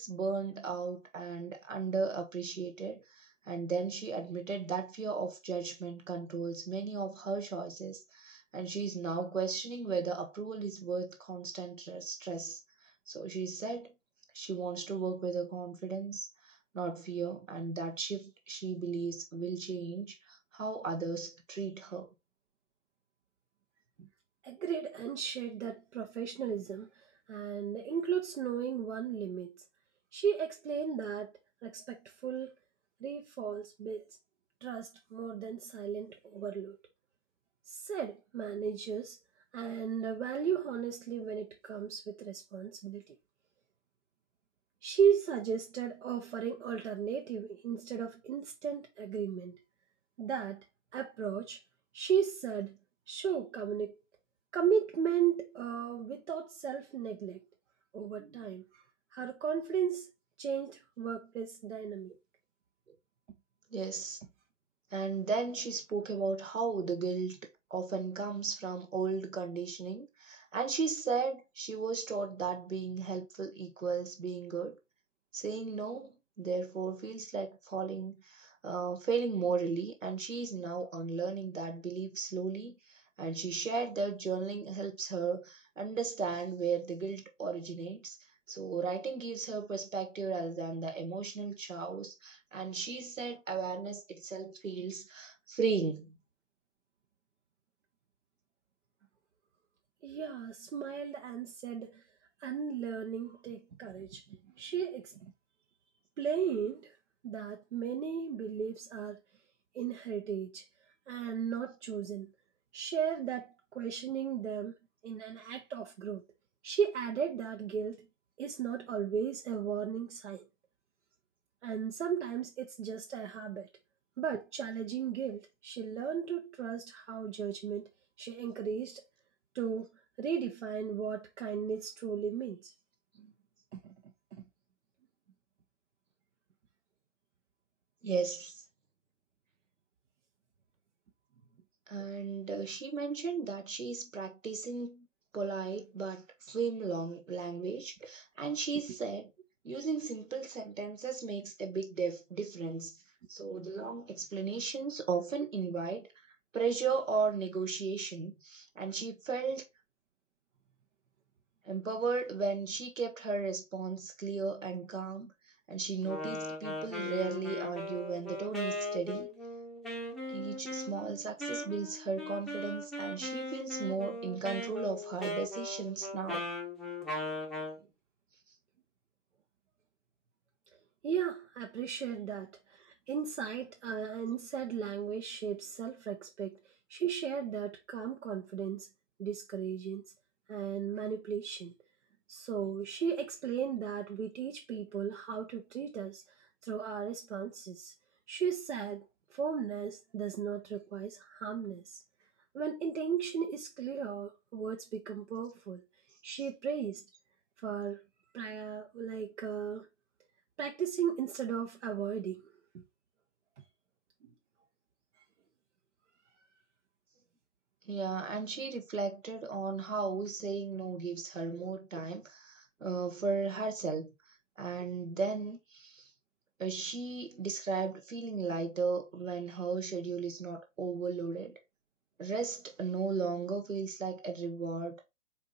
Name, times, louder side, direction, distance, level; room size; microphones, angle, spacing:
voice 1, 0.0-12.6 13.1-13.9 14.3-22.1 58.2-58.4 63.7-64.2 64.9-67.4 67.7-74.8 75.3-88.2 88.5-96.2 138.0-138.6 141.9-145.1 145.3-149.3 149.6-153.0 153.3-156.1 156.5-159.6 161.6-165.3 165.7-169.3 170.3-176.5 217.8-224.1 224.6-226.1 226.6-231.6 232.2-234.9, right 5 dB, 80° right, 1.5 m, -36 dB
voice 2, 24.4-29.6 30.1-31.3 31.6-32.5 33.0-34.0 34.6-36.8 37.7-39.2 39.5-43.2 44.8-49.6 50.2-50.6 50.9-51.6 51.9-52.8 53.1-53.9 54.5-57.4 57.9-58.8 59.1-60.1 60.4-62.1 100.0-102.0 102.4-105.3 106.2-107.0 107.2-109.2 109.7-110.7 111.1-112.3 112.7-114.7 115.0-116.2 116.6-118.0 118.4-120.4 121.6-123.7 124.2-127.9 128.2-129.0 129.5-129.9 130.2-132.7 133.2-133.3 133.7-133.9 134.3-134.4 181.0-188.9 189.2-190.1 190.5-191.7 192.3-197.9 198.3-199.1 199.3-202.0 202.5-205.8 206.2-207.0 207.6-208.0 208.3-209.9 210.6-212.4 212.7-212.8 213.6-213.7 214.2-214.3, right 8 dB, 65° right, 0.9 m, -35 dB
Wind instrument woodwind instrument, 166.0-177.8, left 1 dB, ahead, 0.7 m, -39 dB
4.4 x 2.8 x 3.8 m
figure-of-eight pair, 130°, 38 cm